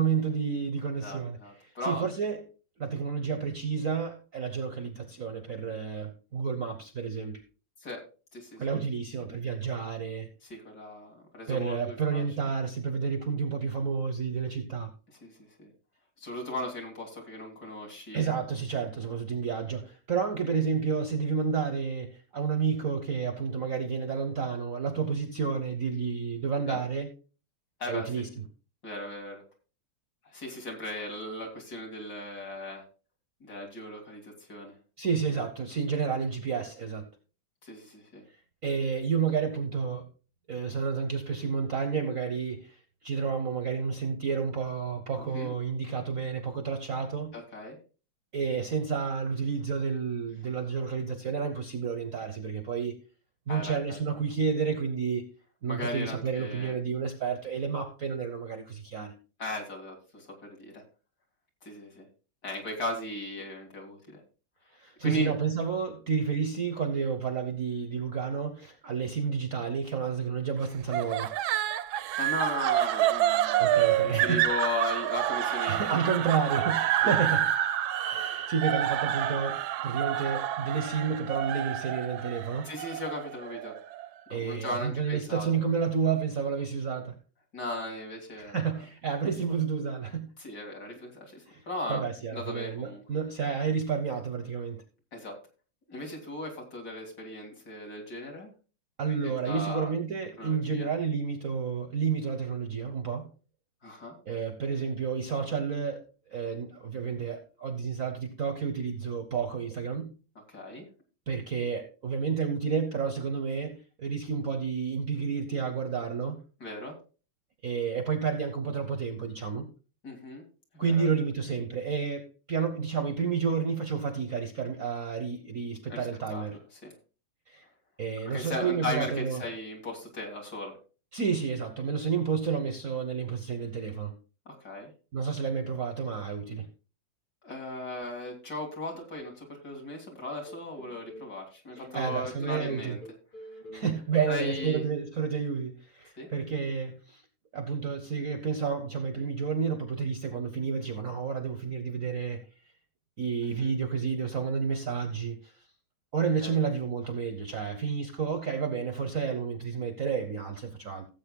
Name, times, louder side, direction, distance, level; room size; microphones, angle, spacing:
voice 1, 0.0-1.4 1.8-2.4 2.8-7.4 8.6-10.3 11.5-14.9 18.1-27.1 27.9-28.3 35.0-37.1 38.6-40.1 40.5-42.8 43.0-47.3 48.3-53.0 53.5-55.3 55.6-59.1 64.7-71.3 73.6-74.5 75.7-77.5 78.1-82.7 84.3-87.2 88.4-90.3 91.5-91.6 91.9-94.8 99.0-103.3 104.3-110.1 111.3-116.4 117.6-119.7 120.8-126.6 127.5-127.6 128.0-129.4 131.1-134.1 135.1-136.7 141.8-143.0 143.7-147.2 147.5-152.4 153.2-155.5 156.1-161.1, right 6 dB, 55° right, 1.0 m, -30 dB
voice 2, 1.0-2.1 7.8-8.0 8.3-8.6 10.4-12.2 15.1-15.7 16.2-18.3 26.7-26.8 27.8-28.1 28.8-29.4 30.2-32.8 33.4-34.7 37.6-38.2 45.2-45.5 47.3-47.8 53.5-54.0 55.7-56.8 59.4-60.8 61.6-62.1 62.4-64.2 65.0-65.3 72.2-76.1 77.0-77.1 82.6-83.7 84.3-85.5 87.5-88.8 90.4-92.0 92.3-93.0 95.1-95.4 95.9-98.5 99.2-99.9 100.4-100.9 103.8-104.2 110.5-110.8 116.6-117.0 120.0-120.4 120.7-121.1 125.9-126.9 128.3-130.8 134.5-134.9 137.4-143.0 144.3-144.8 146.2-146.3 153.6-153.7 156.4-156.5, left 1 dB, 45° left, 2.7 m, -37 dB
sound 1, 70.9-84.1, right 12 dB, 80° right, 1.4 m, -28 dB
sound 2, 140.5-141.3 141.8-144.0 144.2-144.8, right 2 dB, 85° left, 4.3 m, -45 dB
17.0 x 8.0 x 2.2 m
omnidirectional pair, 2.3 m